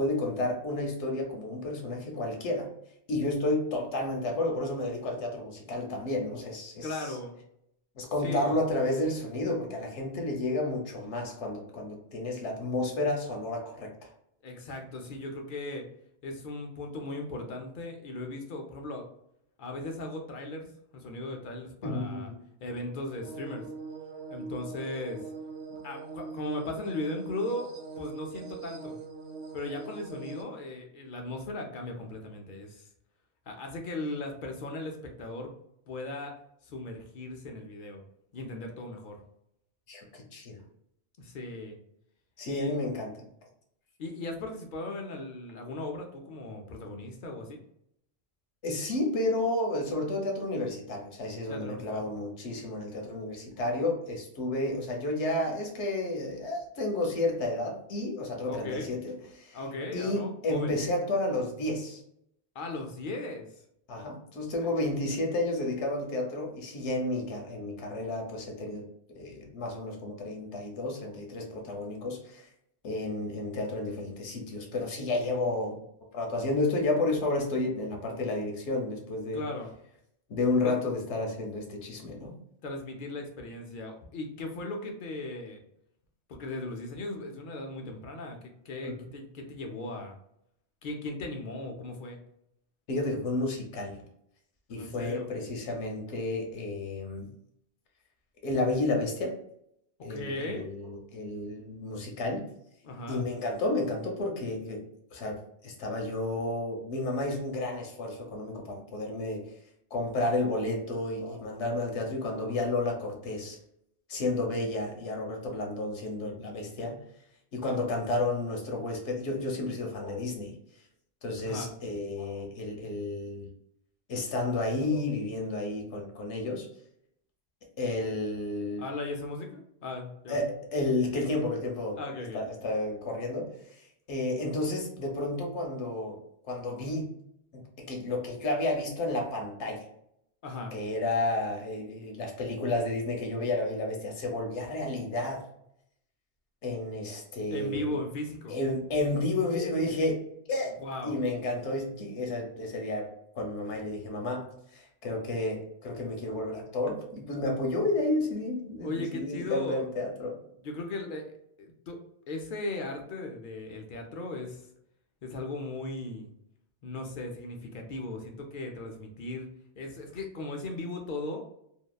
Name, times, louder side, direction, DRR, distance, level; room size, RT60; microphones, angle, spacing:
voice 1, 0.0-2.7 3.1-7.2 8.0-14.1 21.8-22.4 39.9-40.6 42.4-43.1 48.6-59.6 59.9-62.0 63.9-68.9 69.1-72.5 72.8-75.8 76.1-79.4 80.3-82.3 88.8-88.9 92.9-94.0 94.7-97.3 98.4-99.4 100.0-102.4 103.1-104.8 105.1-105.3 105.6-109.5 109.9-113.6 114.1-117.0 117.5-120.5 121.2-123.5 124.1-126.7 127.8-128.8 130.3-132.0 132.3-133.5 133.8-136.2 136.5-137.1 137.5-139.8 140.7-145.4 146.6-147.9 148.5-150.7 151.0-160.4, left 2 dB, 85° left, 1 dB, 1.0 m, -31 dB
voice 2, 6.8-7.3 8.2-8.6 14.4-15.9 16.2-19.1 19.6-20.7 20.9-22.3 22.6-23.6 24.3-25.2 25.7-27.7 28.0-29.0 29.5-32.8 33.5-35.5 35.9-36.3 36.6-38.0 38.3-39.2 41.2-41.8 42.5-42.7 44.0-47.6 51.5-52.1 58.4-59.0 59.5-60.7 62.5-63.5 64.6-64.7 79.3-79.7 80.6-80.7 82.6-85.6 86.3-90.2 90.8-92.2 94.8-95.3 100.0-100.7 102.8-103.2 121.5-121.7 128.8-130.4 132.0-132.4 140.4-140.8 147.5-148.6 150.8-151.2 158.8-159.9 160.6-162.0 162.3-164.6 165.2-166.3 166.8-169.5 169.8-171.4, left 2 dB, 60° left, 3 dB, 0.6 m, -37 dB
sound 1, 23.2-30.4, right 5 dB, 55° right, 1.0 m, -42 dB
2.8 x 2.1 x 2.2 m, 0.74 s
omnidirectional pair, 1.1 m